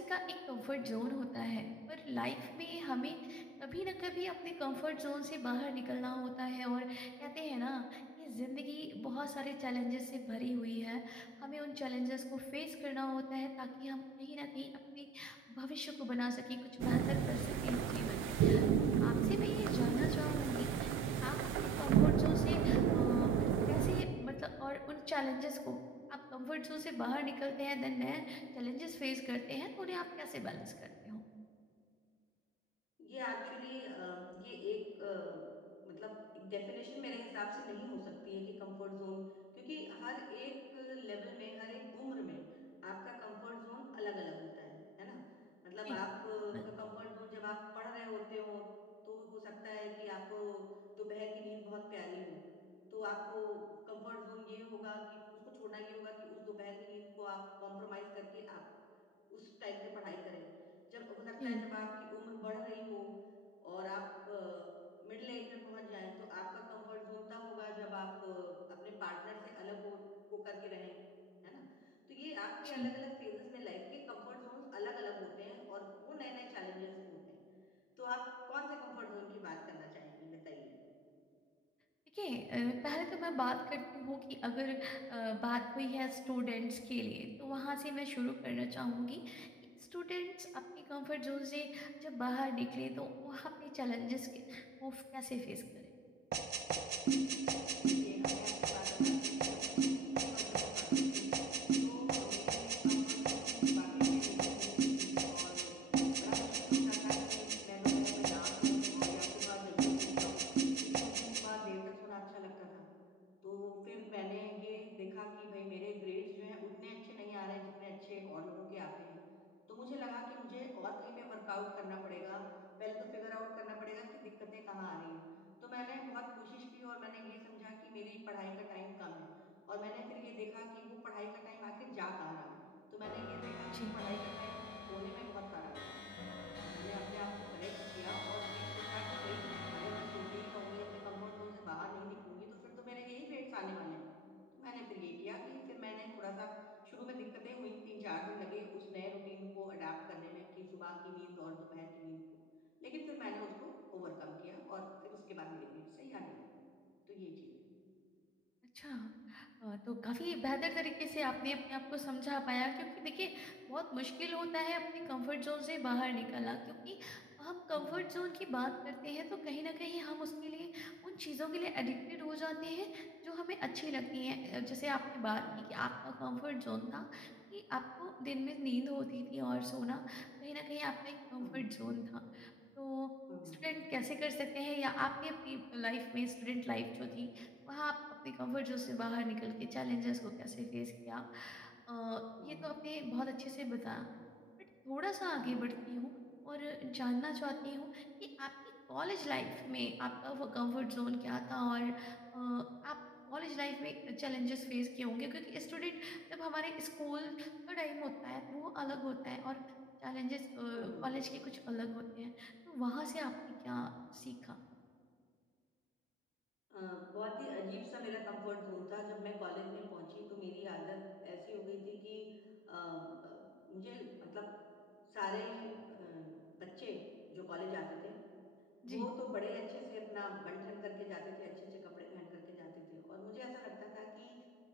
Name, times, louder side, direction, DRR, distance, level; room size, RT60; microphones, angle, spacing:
voice 1, 0.0-20.9 21.2-23.3 23.7-25.8 26.1-30.7 31.0-31.2 45.9-46.0 46.5-46.6 61.4-61.6 72.7-72.9 82.1-89.5 89.8-95.6 133.7-133.9 158.7-182.5 182.8-183.1 183.5-188.0 188.2-194.1 194.8-196.1 196.4-198.5 198.9-203.0 203.3-209.6 210.0-214.6 228.8-229.1, left 1 dB, 5° left, 2 dB, 0.7 m, -41 dB
sound 1, 16.8-24.0, right 8 dB, 85° right, 0.5 m, -32 dB
voice 2, 19.9-20.6 33.0-35.4 35.8-45.2 45.6-48.7 49.0-50.7 51.0-52.4 52.9-58.6 59.3-60.5 60.9-63.1 63.6-64.7 65.0-70.0 70.3-71.0 71.4-77.4 78.0-80.7 97.8-101.3 101.8-110.4 110.8-112.8 113.4-119.2 119.7-122.4 122.8-125.2 125.6-129.3 129.6-132.6 132.9-136.1 136.6-144.0 144.6-152.2 152.8-156.5 157.1-157.6 167.7-168.1 175.4-175.6 181.4-181.7 183.3-183.7 192.4-192.8 195.3-195.5 210.7-211.2 216.7-222.3 222.7-224.5 225.1-227.0 227.3-228.2 228.8-234.5, left 3 dB, 75° left, -7 dB, 2.6 m, -47 dB
sound 2, 96.3-105.7 105.9-107.6 107.8-109.5 109.8-111.4, right 4 dB, 55° right, 0.8 m, -34 dB
sound 3, 133.0-142.7, left 3 dB, 55° left, 1.3 m, -47 dB
9.9 x 6.6 x 4.6 m, 2.3 s
cardioid pair, 90°, 20 cm